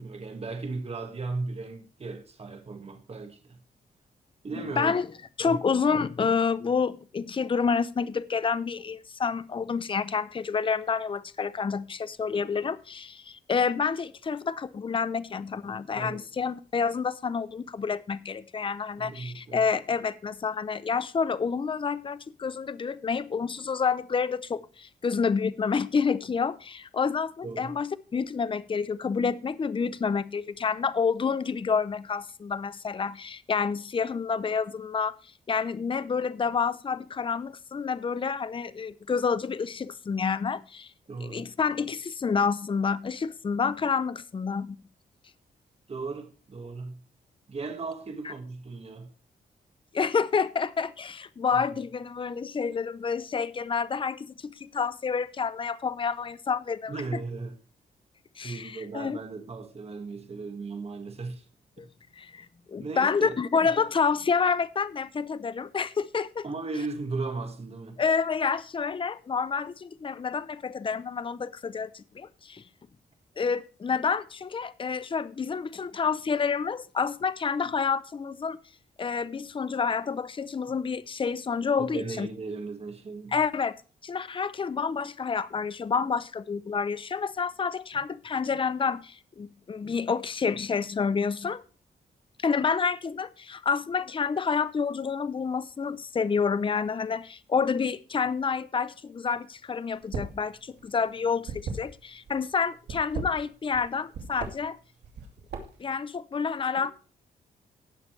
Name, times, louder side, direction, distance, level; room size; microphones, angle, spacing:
voice 1, 0.0-3.6 4.4-4.9 5.4-5.6 15.9-16.2 19.0-19.6 27.4-27.7 41.1-41.5 45.9-47.0 47.5-49.1 51.5-51.6 56.9-57.5 58.4-61.4 62.8-63.4 66.4-68.0 81.8-83.4 106.8-106.9, right 3 dB, 35° right, 1.7 m, -36 dB
voice 2, 4.5-5.1 5.4-35.2 35.5-40.9 41.2-44.8 48.2-48.3 49.9-57.0 58.4-59.2 61.8-61.9 62.2-66.4 68.0-72.6 73.4-78.6 79.0-82.3 83.3-83.8 84.0-91.6 92.4-104.8 105.8-106.9, left 5 dB, 30° left, 0.6 m, -28 dB
sound 1, 100.0-100.4 100.7-102.3 102.8-103.8 104.1-104.5 105.0-105.9, right 5 dB, 85° right, 2.7 m, -36 dB
18.0 x 6.8 x 3.2 m
cardioid pair, 90°, 17 cm